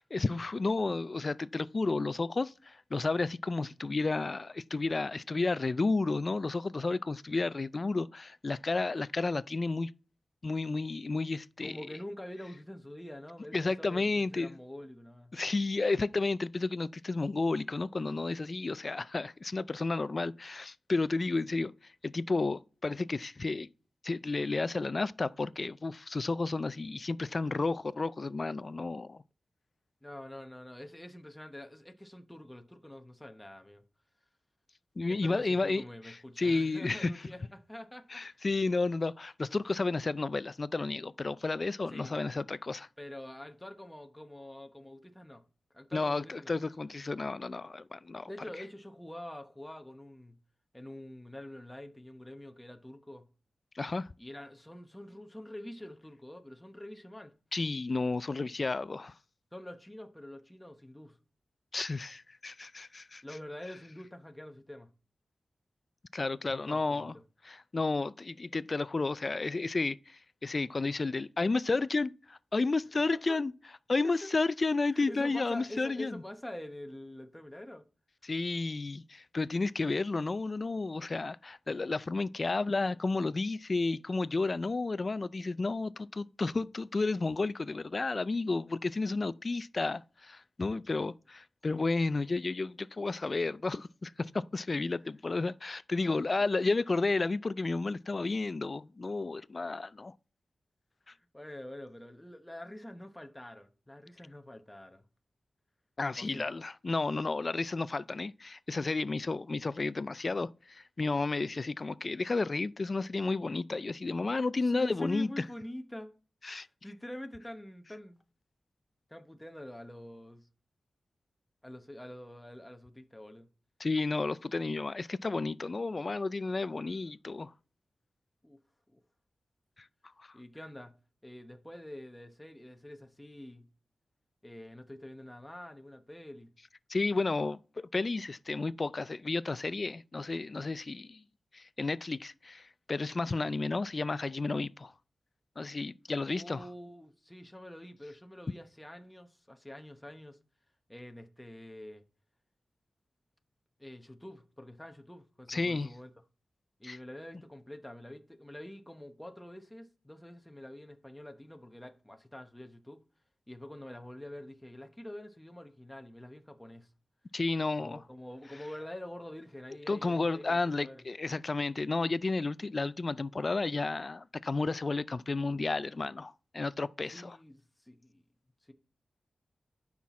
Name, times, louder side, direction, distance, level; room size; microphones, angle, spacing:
voice 1, 0.1-9.9 10.4-11.8 13.5-14.5 15.3-23.7 24.0-29.2 35.0-35.8 36.4-37.1 38.1-42.9 45.9-48.3 53.8-54.1 57.5-59.1 61.7-63.2 66.1-67.1 67.4-73.5 73.9-76.2 78.2-100.1 106.0-115.3 116.4-116.7 123.8-127.5 130.2-130.3 136.9-137.6 137.9-141.2 141.5-144.9 145.6-146.6 155.5-155.9 156.8-157.0 167.3-168.0 169.9-177.4, left 3 dB, 45° left, 0.3 m, -32 dB
voice 2, 11.6-15.3 30.0-33.8 35.1-38.2 41.9-42.2 43.0-45.4 45.7-46.5 48.2-50.4 50.7-53.3 54.2-57.3 59.5-61.2 63.2-64.9 66.5-67.1 73.1-73.4 74.2-74.3 74.9-77.8 101.1-105.0 106.2-106.5 114.6-116.1 116.5-118.2 119.1-120.5 121.6-123.5 128.4-128.6 128.9-129.0 130.3-130.9 131.2-133.7 134.4-136.5 146.3-150.4 150.9-152.0 153.8-156.1 156.8-163.0 163.5-166.9 167.8-171.0 177.1-178.2 178.6-178.7, left 1 dB, 10° left, 0.9 m, -46 dB
9.5 x 5.8 x 4.2 m
wide cardioid pair, 90°, 0 cm